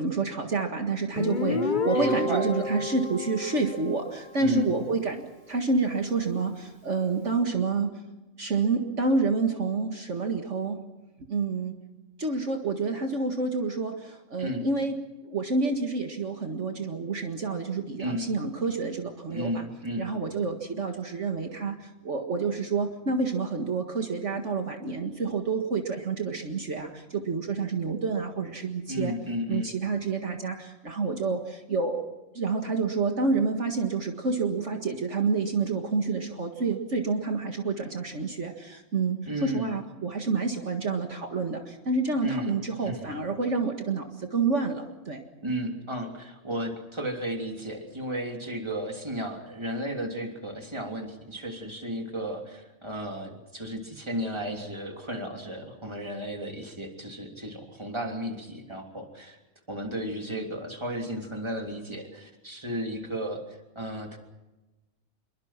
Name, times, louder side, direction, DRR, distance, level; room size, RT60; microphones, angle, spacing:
voice 1, 0.0-8.0 8.4-10.9 11.3-11.7 12.2-15.0 15.2-19.6 20.0-29.1 29.5-32.1 32.3-45.2, right 4 dB, 60° right, 4 dB, 2.1 m, -28 dB
Guitar, 1.2-4.6, left 2 dB, 35° left, 1.3 m, -30 dB
voice 2, 1.5-2.8 4.4-4.8 14.4-14.7 18.0-18.3 19.3-20.1 28.9-29.7 39.3-39.7 42.2-42.6 42.8-43.1 45.4-59.4 59.7-64.2, equal, 20° right, 2 dB, 3.3 m, -34 dB
26.5 x 23.5 x 5.9 m, 1.1 s
omnidirectional pair, 1.4 m